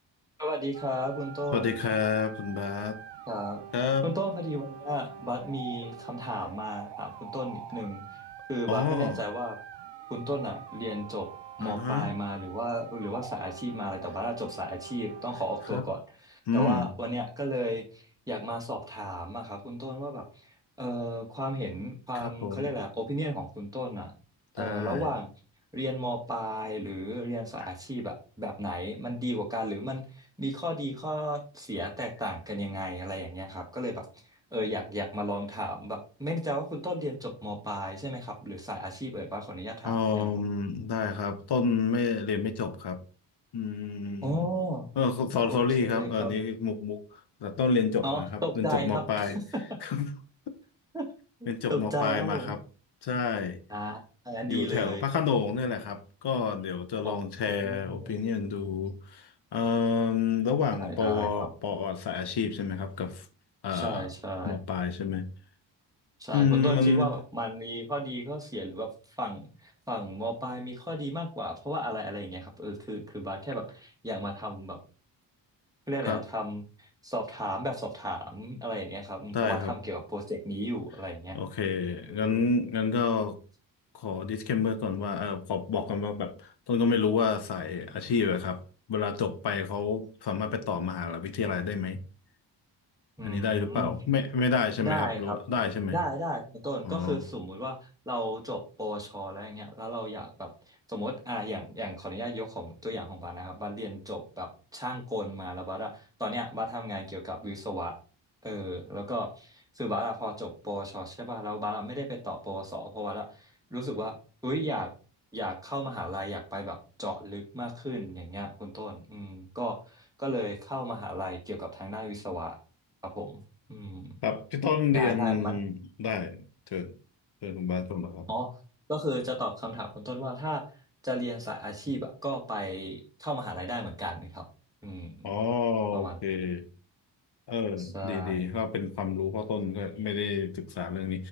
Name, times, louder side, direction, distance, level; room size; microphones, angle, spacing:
voice 1, 0.4-1.8 3.3-3.6 4.0-8.2 8.5-9.6 10.1-11.3 11.6-24.1 24.6-25.3 25.7-34.2 34.5-40.3 44.2-44.9 45.5-46.3 48.0-49.4 50.9-51.1 51.4-52.5 53.7-55.0 57.0-58.2 60.8-61.3 63.7-64.5 66.2-68.9 69.2-74.8 75.9-81.4 82.1-82.4 93.2-93.9 94.8-95.4 95.9-97.8 98.1-108.0 108.4-114.1 114.4-114.9 115.3-122.6 123.1-123.4 123.7-124.2 124.9-125.6 128.3-128.5 128.9-130.6 131.0-134.4 134.8-135.3 135.9-136.5 137.8-138.4, equal, 10° right, 2.0 m, -34 dB
sound 1, 0.7-15.7, right 9 dB, 65° right, 0.8 m, -44 dB
voice 2, 1.5-3.0 3.7-4.1 8.7-9.2 11.6-12.1 15.7-15.8 16.5-16.9 22.1-22.7 24.5-25.1 27.6-27.7 39.8-43.0 43.5-44.5 45.0-49.4 49.8-50.1 51.5-52.6 53.0-53.6 54.5-63.2 63.6-64.1 64.4-65.3 66.3-67.1 76.0-76.2 79.3-79.7 81.3-83.4 83.9-88.6 88.9-92.0 93.2-96.0 96.8-97.2 124.2-126.4 126.7-126.9 127.4-128.3 135.2-136.7 137.5-141.3, left 5 dB, 65° left, 1.3 m, -29 dB
6.2 x 5.5 x 4.2 m
cardioid pair, 70°, 44 cm